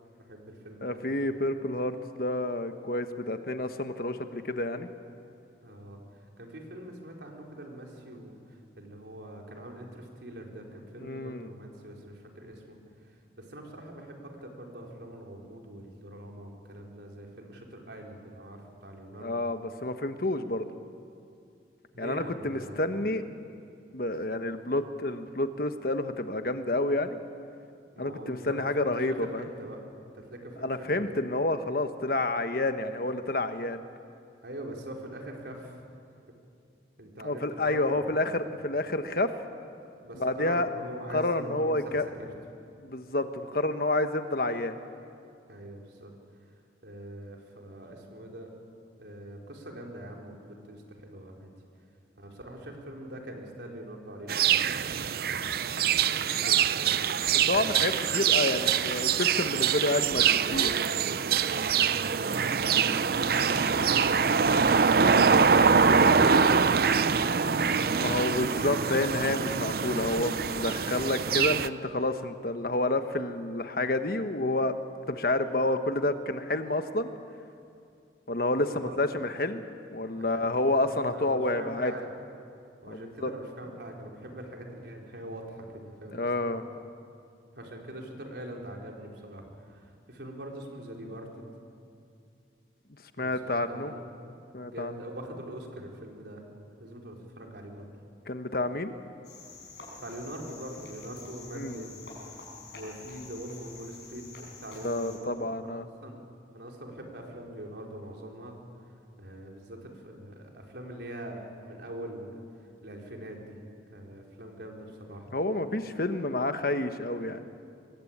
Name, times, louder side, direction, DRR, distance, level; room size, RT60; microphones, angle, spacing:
voice 1, 0.0-1.0 5.6-12.8 13.0-19.4 21.9-22.8 27.9-29.8 30.1-31.0 34.4-35.8 37.0-38.2 40.0-42.3 45.5-46.1 46.4-46.5 46.8-48.5 49.0-51.5 52.2-56.9 57.6-58.0 61.8-68.2 78.7-79.0 80.2-82.1 82.8-86.5 87.6-91.5 93.2-94.1 94.6-96.5 96.8-97.9 100.0-102.0 102.7-106.2 106.5-108.6 109.2-112.4 112.8-113.6 113.9-115.3, right 1 dB, 70° right, 0 dB, 4.0 m, -43 dB
voice 2, 0.8-4.9 11.0-11.5 19.2-20.7 22.0-23.5 23.9-27.2 28.0-29.4 30.6-33.8 37.2-39.3 40.2-40.7 41.1-42.0 42.8-44.8 57.3-60.7 68.0-74.7 75.1-77.1 78.3-79.6 79.9-81.9 82.9-83.3 86.1-86.6 93.2-93.9 94.5-94.9 98.3-98.9 101.6-101.7 104.8-105.9 115.3-117.4, left 2 dB, 50° left, 9 dB, 1.2 m, -29 dB
Ronda - Plaza del gigante, 54.3-71.7, right 6 dB, 55° right, 0.5 m, -24 dB
Cricket, 99.2-105.2, left 3 dB, 70° left, 6.9 m, -47 dB
25.0 x 20.5 x 8.7 m, 2.4 s
head